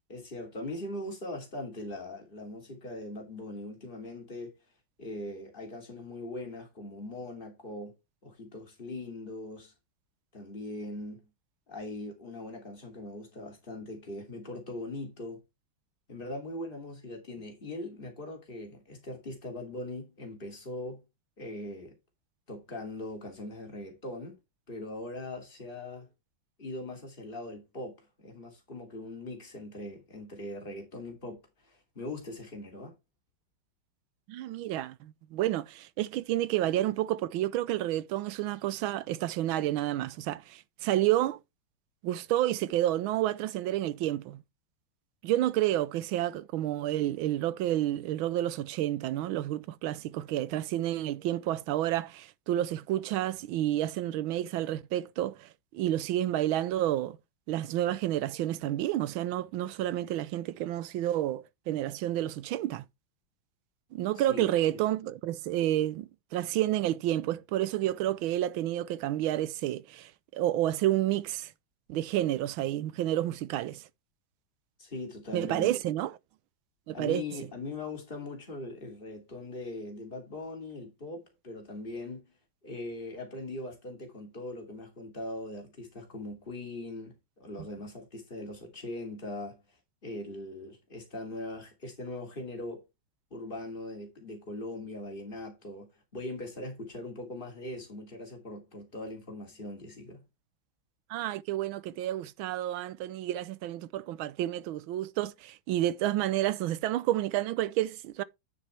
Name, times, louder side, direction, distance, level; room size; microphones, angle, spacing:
voice 1, 0.1-4.5 5.0-8.0 8.2-9.7 10.3-11.3 11.7-15.4 16.1-21.0 21.4-21.9 22.5-24.4 24.7-26.1 26.6-31.4 31.7-32.9 64.2-64.8 74.8-75.7 76.9-82.3 82.6-89.6 90.0-92.8 93.3-100.2, left 2 dB, 25° left, 2.7 m, -40 dB
voice 2, 34.3-41.4 42.0-44.4 45.2-55.5 55.7-57.2 57.5-62.8 63.9-71.5 71.9-73.8 75.3-76.1 76.9-77.2 101.1-108.2, right 13 dB, 80° right, 1.4 m, -30 dB
9.3 x 7.0 x 3.3 m
omnidirectional pair, 2.3 m